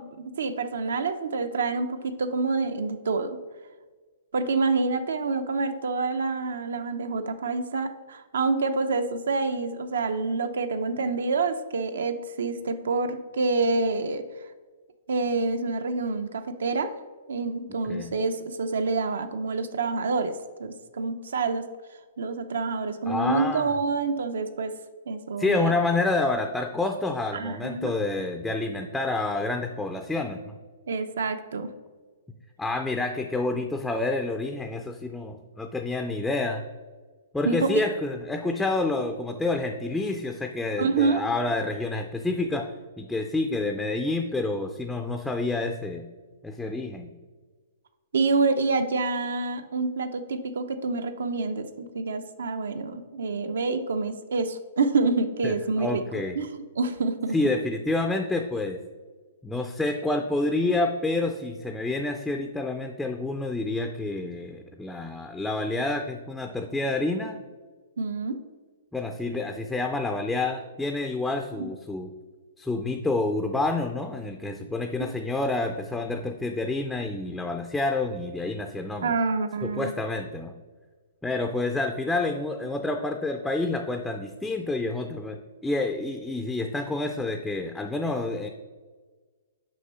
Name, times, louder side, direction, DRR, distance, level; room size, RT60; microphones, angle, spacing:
voice 1, 0.0-3.4 4.3-14.2 15.1-16.9 17.3-20.3 20.6-21.7 22.2-24.7 25.1-25.8 27.3-27.9 30.9-31.7 37.4-37.8 40.8-41.2 48.1-56.0 56.4-57.4 68.0-68.4 71.6-71.7 79.0-79.9, right 3 dB, 80° right, 8 dB, 0.6 m, -27 dB
voice 2, 23.1-23.7 25.4-30.5 32.6-36.6 37.3-42.7 43.0-46.1 46.4-47.1 55.4-56.4 57.3-58.8 59.4-67.4 68.9-72.1 72.6-79.1 79.6-80.5 81.2-88.5, left 2 dB, 5° left, 4 dB, 0.3 m, -28 dB
6.4 x 5.3 x 5.5 m, 1.4 s
hypercardioid pair, 170°, 0 cm